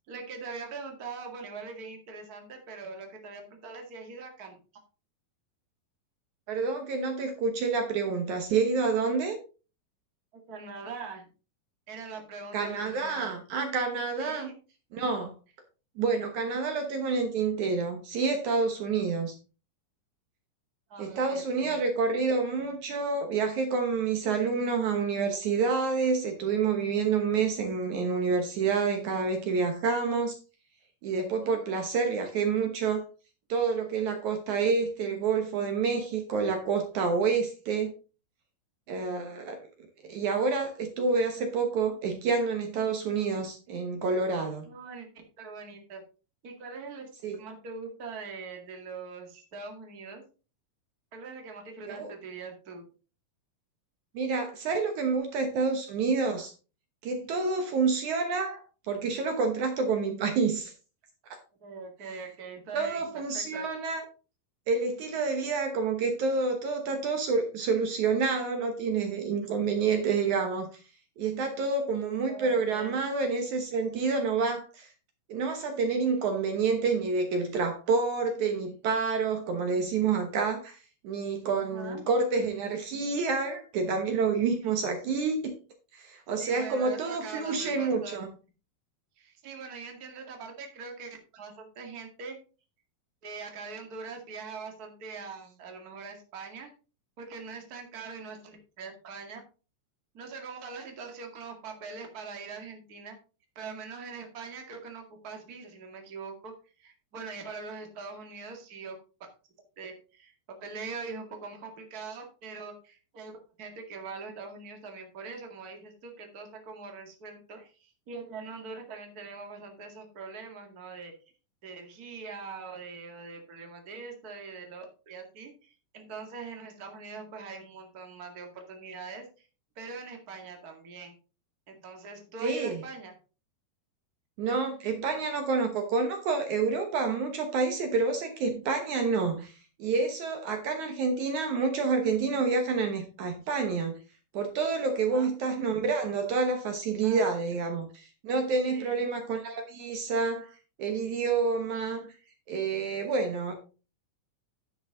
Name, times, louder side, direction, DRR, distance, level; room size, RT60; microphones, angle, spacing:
voice 1, 0.1-4.5 10.5-11.3 11.9-13.4 14.2-14.5 20.9-21.8 31.4-31.6 44.6-46.0 46.4-50.2 51.1-52.9 61.6-63.7 72.3-73.0 81.6-82.1 86.4-88.2 89.2-92.4 93.2-96.7 97.2-99.4 100.1-103.2 103.6-109.3 109.8-121.1 121.6-129.5 129.8-131.2 131.7-133.1 144.9-145.4 147.0-147.3 148.7-149.0, right 4 dB, 35° right, 3 dB, 1.9 m, -42 dB
voice 2, 6.5-9.4 12.5-14.5 14.9-15.4 16.0-19.4 21.0-30.4 31.0-33.0 33.5-37.9 38.9-39.6 40.0-44.7 47.2-47.4 52.0-52.1 54.1-56.5 57.0-60.7 62.7-64.0 64.7-70.8 71.2-74.9 75.3-80.8 81.0-85.5 85.9-88.3 132.4-132.8 134.4-144.0 144.3-150.5 150.8-152.0 152.5-153.5, right 4 dB, 65° right, 5 dB, 2.3 m, -28 dB
10.0 x 7.1 x 3.8 m, 0.34 s
omnidirectional pair, 4.0 m